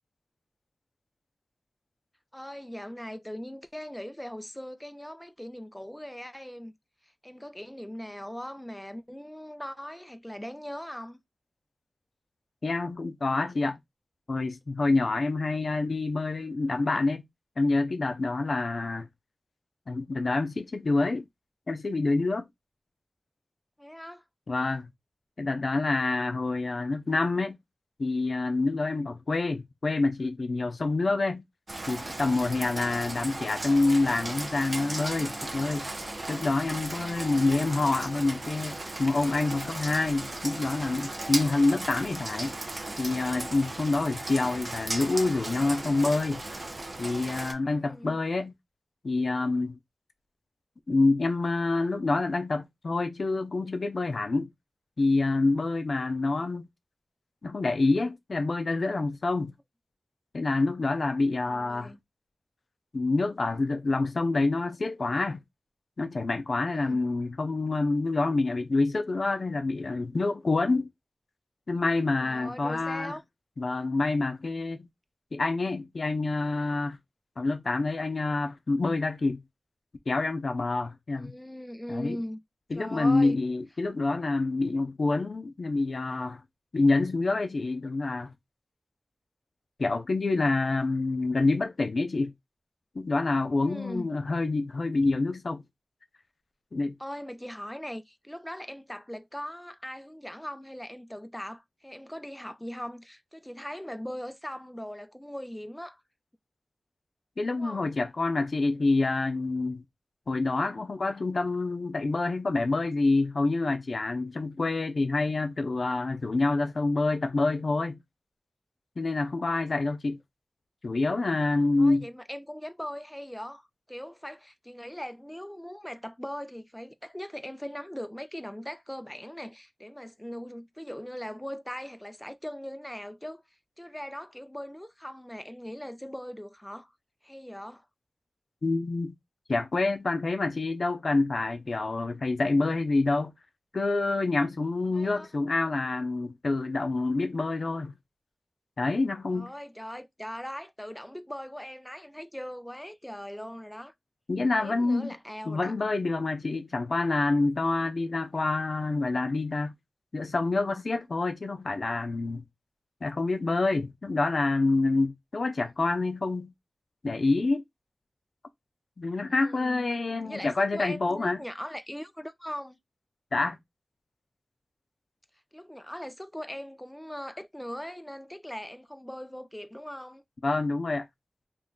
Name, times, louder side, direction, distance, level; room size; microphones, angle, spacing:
voice 1, 2.3-6.7 7.2-11.2 23.8-24.2 47.8-48.2 61.5-62.0 66.7-67.0 72.2-73.2 81.1-82.4 82.7-83.4 93.6-94.1 97.0-106.0 107.5-107.9 121.8-133.4 133.8-136.9 137.2-137.9 144.9-145.3 149.3-153.9 154.6-155.8 165.5-165.7 169.3-169.9 170.2-172.8 175.5-180.2, equal, 10° left, 0.4 m, -40 dB
voice 2, 12.6-13.8 14.3-17.2 17.6-19.1 19.9-21.2 21.7-22.5 24.5-24.9 25.4-27.6 28.0-31.4 31.9-35.9 36.3-42.5 43.0-46.4 47.0-48.5 49.0-49.8 50.9-54.5 55.0-56.7 57.4-59.5 60.3-61.9 62.9-65.4 66.0-70.9 71.7-73.2 73.6-74.9 75.3-77.0 77.4-79.4 80.1-81.3 81.9-82.2 82.7-86.4 86.7-88.3 89.8-92.3 93.0-95.6 96.7-96.9 107.4-109.8 110.3-118.0 119.0-120.2 120.8-122.1 138.6-139.1 139.5-143.3 143.7-147.9 148.8-149.5 154.3-155.1 155.4-159.7 160.1-162.4 163.0-166.5 167.0-167.6 169.0-171.4 173.3-173.6 180.4-181.1, left 3 dB, 80° left, 0.5 m, -27 dB
Rain, 31.7-47.5, right 2 dB, 55° right, 0.6 m, -36 dB
3.1 x 2.2 x 3.7 m
wide cardioid pair, 65°, 0 cm